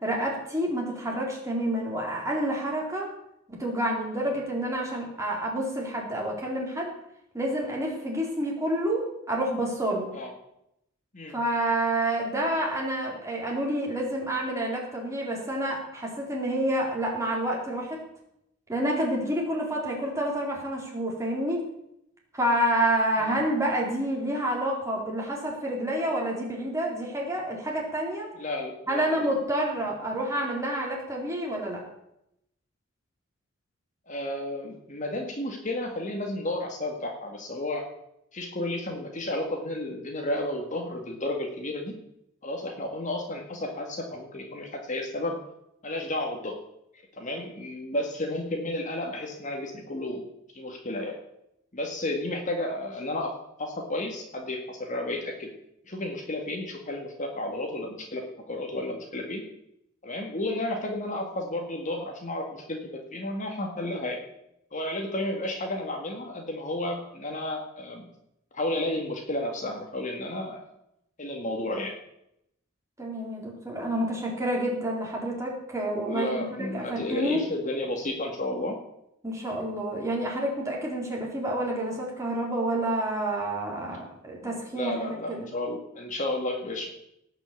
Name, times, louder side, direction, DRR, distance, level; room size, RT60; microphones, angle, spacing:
voice 1, 0.0-3.1 3.5-6.9 7.3-10.1 11.3-18.0 18.7-21.7 22.3-28.3 28.9-31.8 73.0-77.4 79.2-85.5, right 1 dB, 15° right, -2 dB, 3.8 m, -28 dB
voice 2, 28.4-29.3 34.1-37.8 38.3-41.9 42.4-45.4 45.8-46.6 47.1-50.2 50.5-51.2 51.7-53.3 53.6-55.5 55.9-59.4 60.0-64.2 64.7-68.1 68.5-70.6 71.2-71.9 76.1-78.8 84.4-86.9, left 1 dB, 35° left, 2 dB, 1.9 m, -32 dB
18.0 x 6.1 x 8.4 m, 0.81 s
head